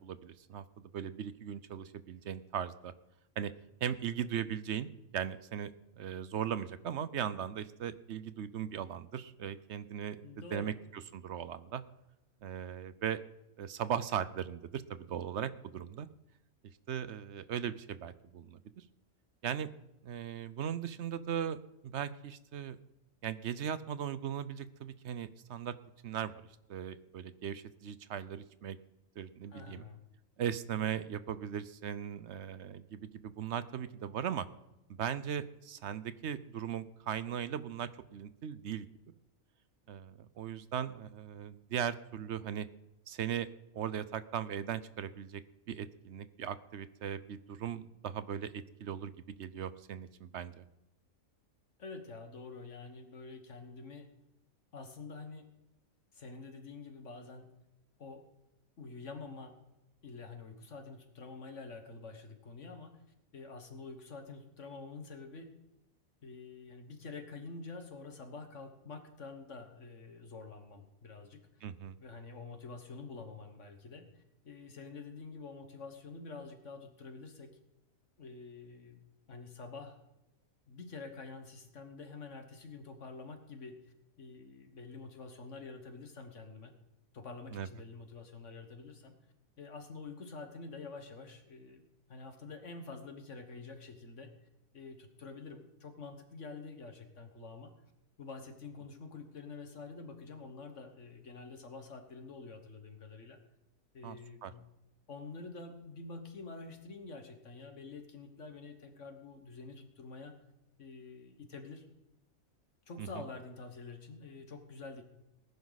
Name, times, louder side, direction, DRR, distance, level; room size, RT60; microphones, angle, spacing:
voice 1, 0.0-2.9 3.4-3.5 3.8-4.9 5.1-5.7 6.0-11.8 12.4-13.2 13.6-16.1 16.9-18.8 19.4-19.7 20.0-21.6 21.8-22.8 23.2-25.7 26.0-28.8 29.2-29.8 30.4-34.5 34.9-38.9 39.9-42.7 43.1-43.5 43.7-45.4 45.7-50.6 71.6-72.0 87.5-87.7 104.0-104.5 113.0-113.1, right 9 dB, 60° right, 15 dB, 0.9 m, -38 dB
voice 2, 10.2-10.8 29.5-30.0 51.8-54.1 54.7-55.5 56.1-57.5 58.0-58.2 58.8-59.5 60.0-63.0 63.3-65.5 66.2-71.6 72.0-77.5 78.2-79.0 79.3-80.0 80.7-83.8 84.2-86.7 87.1-89.1 89.6-94.3 94.7-97.7 98.2-103.4 103.9-104.6 105.1-110.3 110.8-111.9 112.9-115.0, left 4 dB, 60° left, 7 dB, 1.6 m, -47 dB
19.0 x 10.5 x 4.0 m, 0.92 s
omnidirectional pair, 1.5 m